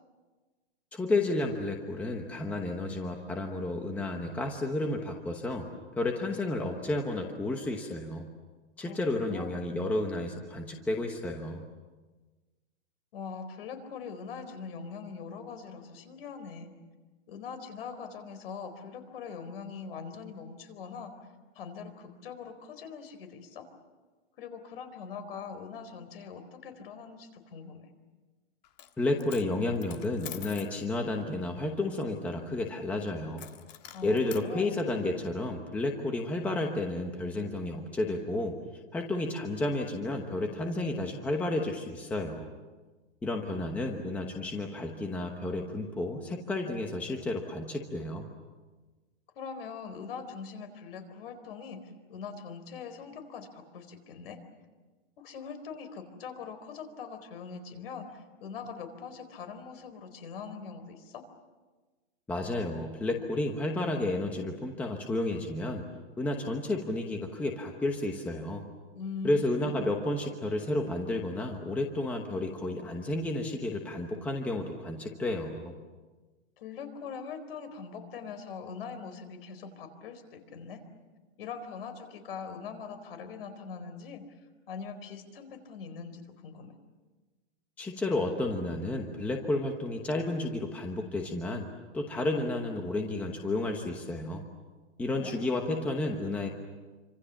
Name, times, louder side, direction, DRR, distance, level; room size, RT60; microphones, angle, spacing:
voice 1, 0.9-5.7 6.0-8.3 8.8-11.6 29.0-33.4 34.0-38.5 38.9-42.5 43.2-48.2 62.3-65.8 66.2-68.6 69.2-75.7 87.8-91.7 91.9-94.4 95.0-96.5, left 2 dB, 5° left, 3 dB, 1.1 m, -31 dB
voice 2, 8.8-9.7 13.1-16.7 17.3-21.1 21.5-23.7 24.4-27.9 33.9-34.8 49.4-54.4 55.2-61.2 68.9-69.8 76.6-80.8 81.4-86.7 95.2-95.4, left 5 dB, 55° left, 9 dB, 4.3 m, -42 dB
Coin (dropping), 28.6-28.9 29.2-30.7 33.4-34.5, left 12 dB, 35° left, 1.5 m, -45 dB
28.5 x 26.0 x 7.2 m, 1.3 s
hypercardioid pair, 170°, 35 cm